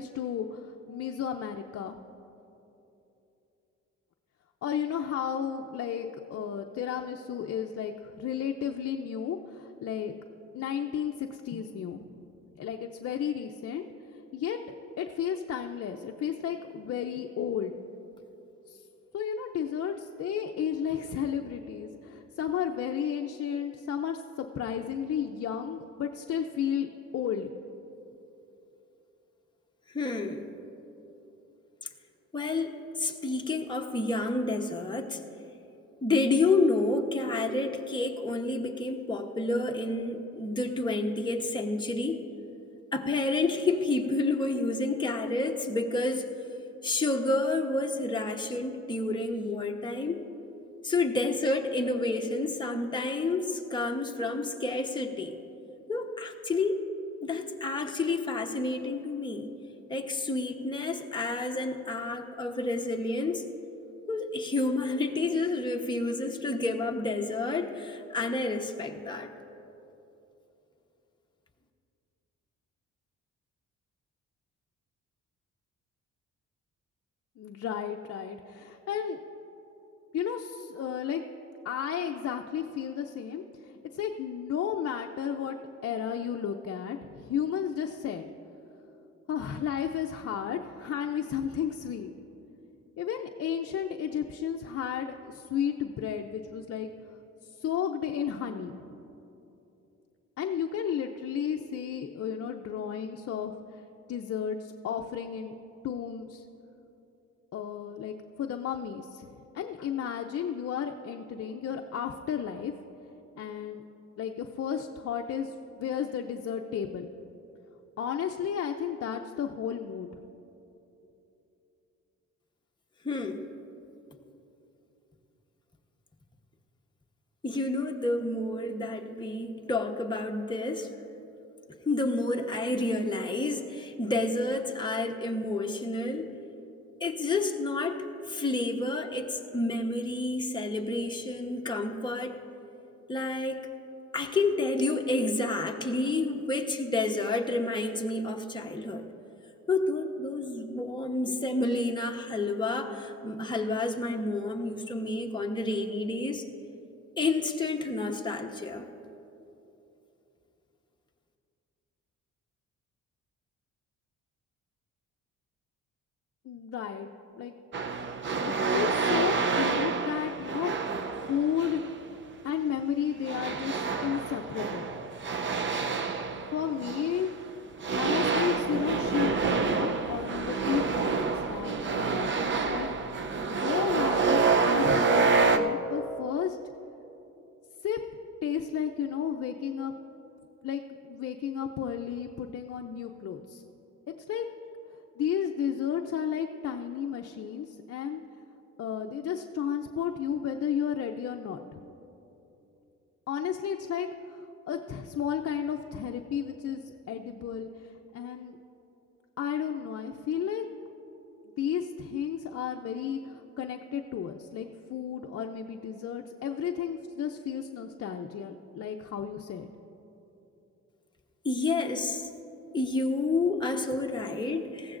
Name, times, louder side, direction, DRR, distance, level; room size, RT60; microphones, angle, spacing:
voice 1, 0.0-2.0 4.6-10.1 10.5-12.0 12.5-13.8 14.3-14.6 15.0-17.7 18.7-18.8 19.1-26.9 27.1-27.5 77.4-79.2 80.1-81.2 81.6-85.6 85.8-88.3 89.3-92.1 93.0-96.9 97.6-98.8 100.4-103.8 104.1-105.5 105.8-106.4 107.5-109.3 109.5-112.7 113.4-113.8 114.2-117.1 118.0-120.2 166.4-167.1 167.4-167.5 168.4-170.8 171.2-171.9 172.4-175.1 176.5-177.3 177.9-186.6 187.8-188.0 188.4-189.9 190.6-193.6 194.1-194.4 195.2-198.2 198.8-201.8 203.3-208.6 209.4-210.7 211.6-219.7, left 8 dB, 50° left, 3 dB, 0.6 m, -33 dB
voice 2, 29.9-30.5 32.3-35.2 36.0-42.2 42.9-46.3 46.8-50.2 50.8-55.3 55.9-56.8 57.2-59.5 59.9-63.4 64.1-69.3 123.0-123.4 127.4-130.9 131.9-136.3 137.0-142.3 143.1-143.7 144.1-149.1 149.7-156.4 157.2-158.8 221.4-222.3 222.7-225.0, left 2 dB, 15° left, 1 dB, 1.0 m, -29 dB
sound 1, 167.7-171.9 173.3-177.4 177.8-185.6, right 4 dB, 40° right, 0.7 m, -28 dB
19.0 x 15.0 x 2.6 m, 3.0 s
cardioid pair, 90°, 30 cm